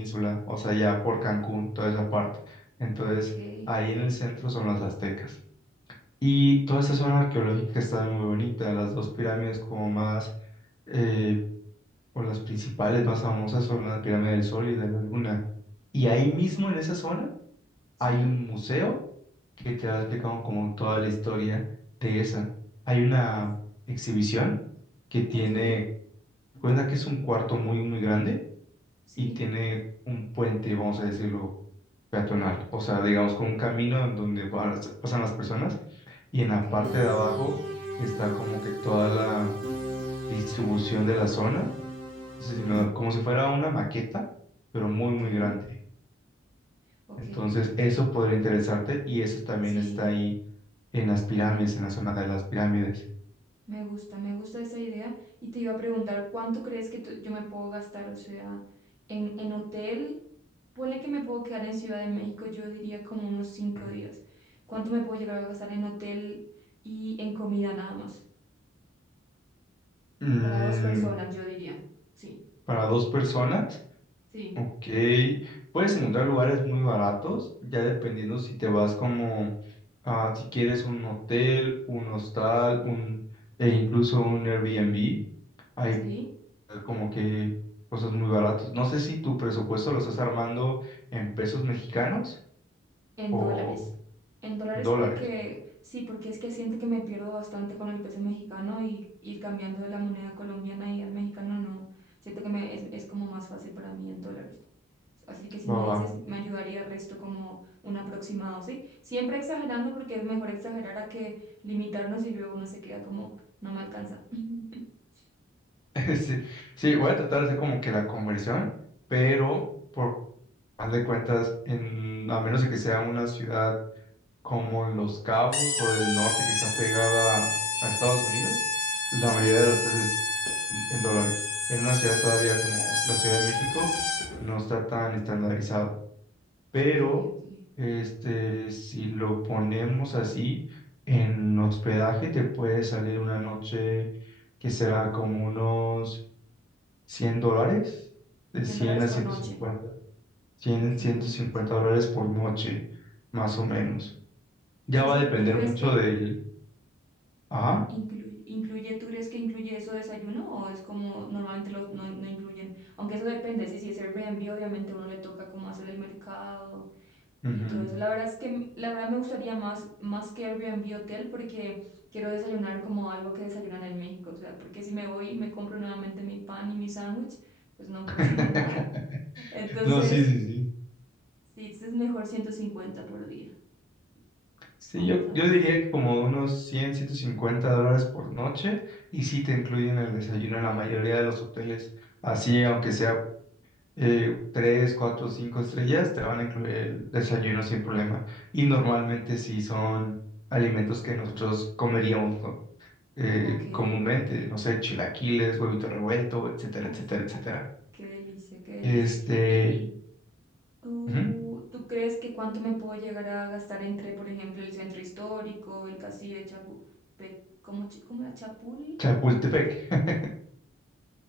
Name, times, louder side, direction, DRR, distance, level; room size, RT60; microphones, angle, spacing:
voice 1, 0.0-3.3 3.7-5.4 6.2-10.3 10.9-11.4 12.1-15.4 15.9-17.3 18.0-18.9 19.6-21.6 22.0-22.5 22.9-23.5 23.9-24.5 25.1-25.8 26.6-28.3 29.2-29.8 30.1-31.5 32.1-34.8 35.0-35.7 36.1-37.5 38.0-39.6 40.3-41.7 42.4-44.2 44.7-45.6 47.2-50.3 50.9-53.0 70.2-71.1 72.7-73.8 74.6-79.5 80.0-83.2 83.6-85.2 85.8-86.0 86.7-87.5 87.9-92.4 93.3-93.7 94.7-95.2 105.6-106.0 115.9-118.7 119.1-119.6 119.9-120.1 120.8-123.7 124.4-127.5 127.8-128.6 129.1-130.1 130.7-131.3 131.7-134.1 134.4-135.9 136.7-137.2 137.8-140.8 141.1-144.1 144.6-146.2 147.1-148.0 148.5-149.9 150.6-152.8 153.3-154.1 154.9-156.4 157.5-157.8 167.4-167.9 178.2-178.8 179.4-180.7 184.8-191.9 192.2-193.2 194.0-200.1 200.5-202.5 202.8-202.9 203.2-207.6 208.8-209.7 211.1-211.3 219.0-220.3, equal, 20° left, -1 dB, 0.5 m, -27 dB
voice 2, 3.0-3.7 16.5-16.7 18.1-18.3 23.3-23.4 25.5-25.7 29.1-29.4 36.7-36.9 42.5-42.8 45.2-45.5 47.1-48.0 49.7-50.1 51.4-51.6 53.7-55.1 55.4-58.6 59.1-60.1 60.8-64.1 64.7-66.4 66.8-68.2 70.4-71.8 72.2-72.4 74.3-74.6 86.0-86.2 93.2-93.8 94.4-95.5 95.9-101.8 102.2-104.5 105.3-107.6 107.8-111.3 111.6-113.3 113.6-114.8 129.2-129.4 137.0-137.6 148.6-149.6 151.0-151.4 153.9-154.1 155.0-155.9 157.9-166.8 167.5-171.8 172.1-177.3 177.8-178.8 179.4-180.2 181.6-183.5 185.0-185.5 203.4-204.0 206.8-206.9 208.0-208.4 208.6-209.0 209.5-209.9 210.8-216.8 217.2-217.3 217.6-219.0, right 1 dB, 15° right, -5 dB, 0.8 m, -35 dB
sound 1, 36.8-42.9, right 1 dB, 60° right, 0.6 m, -35 dB
sound 2, 125.5-134.4, left 4 dB, 75° left, 0.5 m, -28 dB
2.7 x 2.4 x 2.5 m, 0.62 s
head